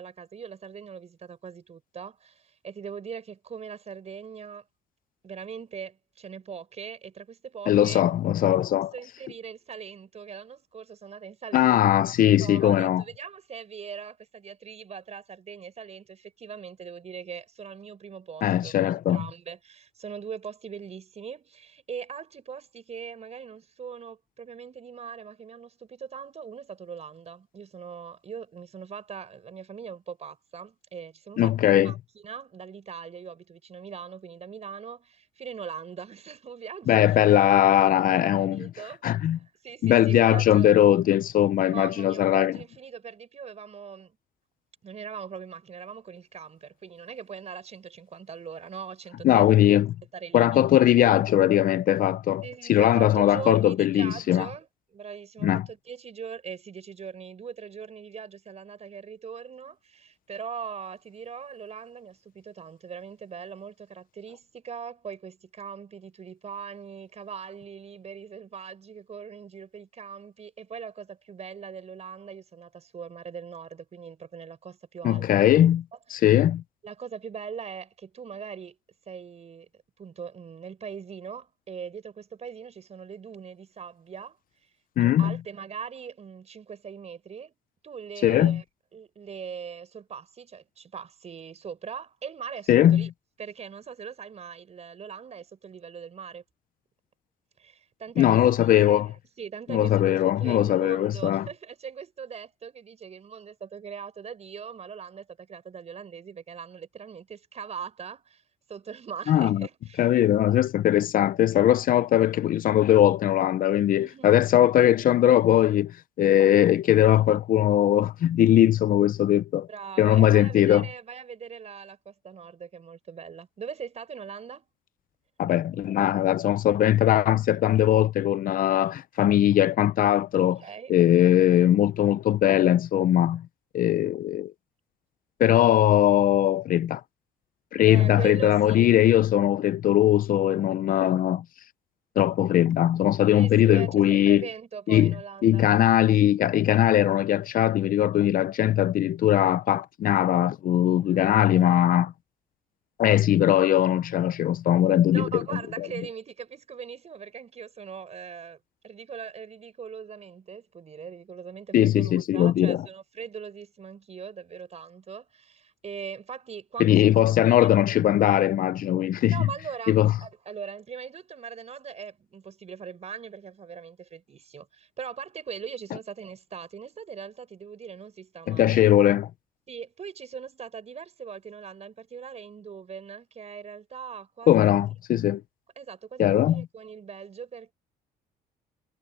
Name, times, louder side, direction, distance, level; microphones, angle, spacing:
voice 1, 0.0-4.6 5.2-8.0 8.9-11.8 12.2-31.5 31.8-37.1 38.1-39.0 39.6-40.7 41.7-44.2 44.8-49.5 50.1-51.0 52.4-75.6 76.1-76.3 76.8-78.8 79.1-79.7 80.0-84.4 85.0-87.5 87.8-88.6 88.9-93.1 93.4-96.4 97.6-98.5 98.9-99.1 99.4-108.4 108.7-110.1 114.0-114.4 119.7-124.7 130.6-130.9 137.8-138.9 143.4-145.9 151.0-152.0 155.1-167.7 169.3-178.9 179.7-184.8 185.8-187.7, right 7 dB, 40° right, 6.3 m, -41 dB
voice 2, 7.7-8.9 11.5-13.0 18.4-19.2 31.4-31.9 36.9-38.7 39.0-39.4 39.8-42.6 49.2-50.0 50.3-54.5 55.4-55.6 75.0-75.8 76.1-76.6 85.0-85.4 88.2-88.6 92.7-93.1 98.2-99.1 99.7-101.5 109.3-109.7 110.0-119.7 120.0-120.9 125.4-130.6 130.9-133.4 133.7-134.5 135.4-137.0 137.7-141.4 142.2-144.5 144.9-145.1 145.4-152.1 153.0-155.6 161.7-162.8 166.8-169.5 169.9-170.1 178.5-179.3 184.5-185.4 186.2-186.7, left 12 dB, 55° left, 0.7 m, -20 dB
cardioid pair, 110°, 17 cm